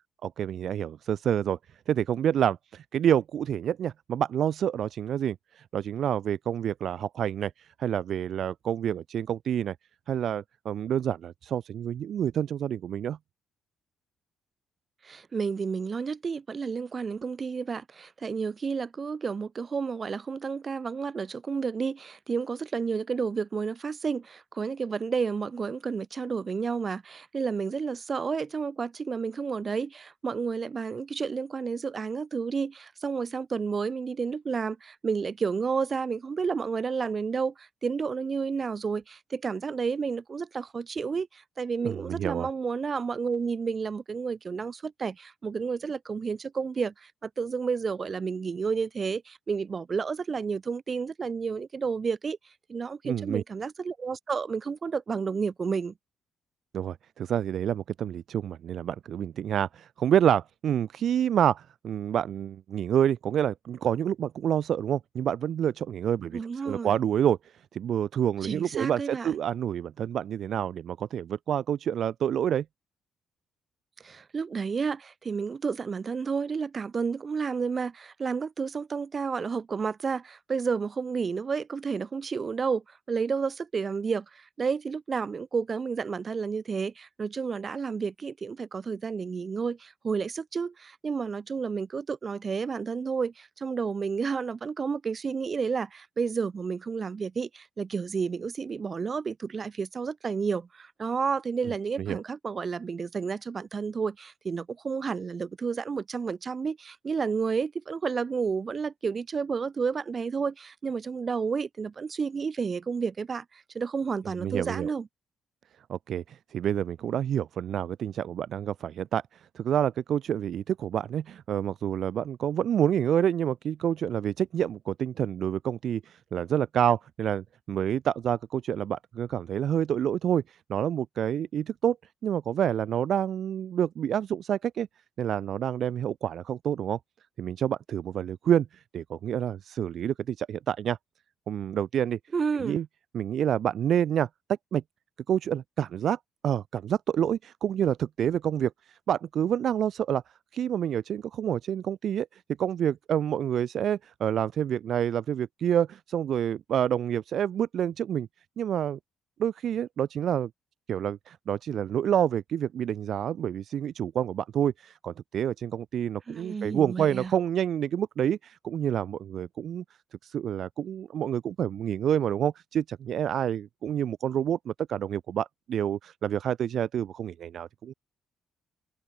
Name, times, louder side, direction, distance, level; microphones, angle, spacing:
voice 1, 0.2-1.6 1.9-9.8 10.1-13.2 41.8-42.5 53.0-53.4 56.7-66.4 66.7-72.6 102.0-102.2 114.4-114.9 115.9-132.0 132.2-134.9 135.2-137.0 137.4-141.0 141.5-142.2 142.6-142.8 143.1-144.3 144.7-144.8 145.3-146.2 146.4-150.2 150.5-158.3 158.6-159.0 159.4-160.5 160.9-169.8 170.2-177.9, right 9 dB, 65° right, 0.6 m, -28 dB
voice 2, 15.0-52.4 52.7-55.9 66.3-67.0 68.4-69.3 74.0-115.1 142.3-142.8 166.3-167.3, right 5 dB, 40° right, 2.2 m, -31 dB
cardioid pair, 90°, 0 cm